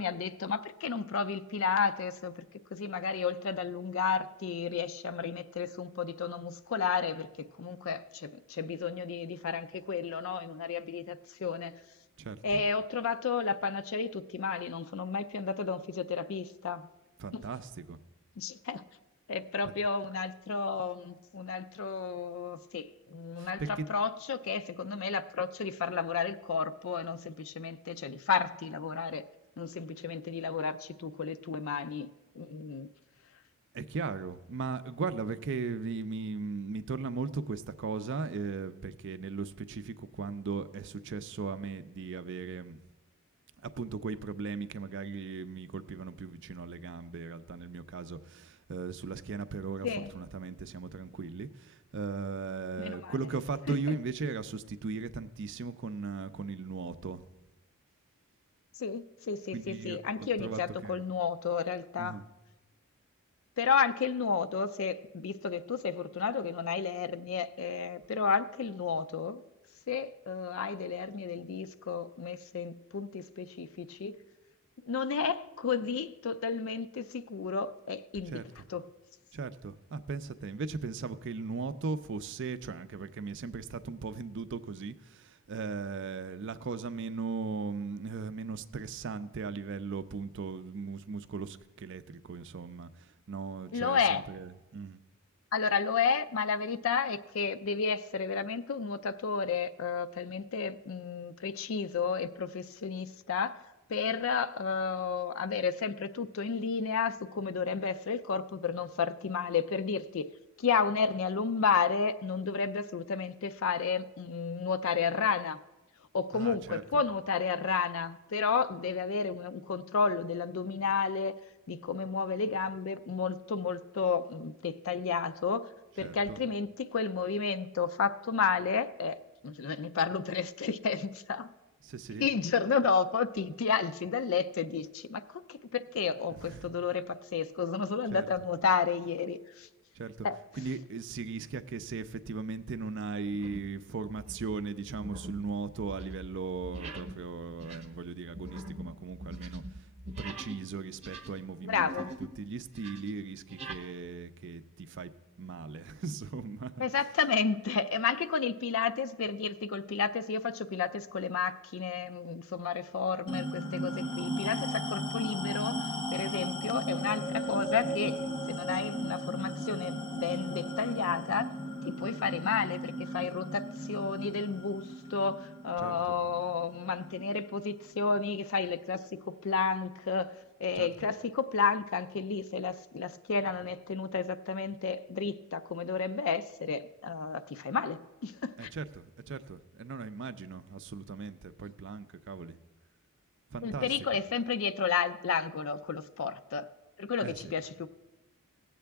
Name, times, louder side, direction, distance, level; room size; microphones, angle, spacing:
voice 1, 0.0-2.4 2.7-11.8 12.4-16.9 17.3-17.4 18.4-18.8 19.3-29.2 29.6-32.1 32.4-32.9 49.8-50.1 52.8-53.1 53.7-53.8 58.8-62.1 63.6-69.4 69.9-74.2 74.8-78.4 78.7-78.8 93.7-94.2 95.5-103.6 103.9-110.3 110.6-115.6 116.1-121.3 121.7-125.7 126.0-129.2 129.4-131.5 132.2-139.7 140.2-140.4 151.6-152.1 156.8-168.2 168.5-171.5 171.8-180.3 180.6-188.7 193.6-196.7 197.0-197.9, left 5 dB, 65° left, 0.4 m, -32 dB
voice 2, 12.2-12.6 17.2-18.0 19.6-19.7 23.4-23.8 33.7-42.8 43.6-57.2 59.5-61.1 62.0-62.2 78.2-78.7 79.3-95.0 116.3-117.0 125.9-126.4 131.8-132.3 136.3-136.7 138.1-138.3 139.9-149.9 150.2-155.1 155.4-157.1 175.8-176.2 180.7-180.9 188.6-192.6 193.5-194.1 197.2-197.4, right 4 dB, 55° right, 0.5 m, -38 dB
sound 1, 141.6-142.0 142.5-142.7 143.3-143.8 144.1-150.6 150.9-152.3 152.6-153.8, right 1 dB, 30° right, 0.8 m, -43 dB
sound 2, 163.3-178.1, equal, 20° left, 0.7 m, -37 dB
18.5 x 7.6 x 3.5 m
head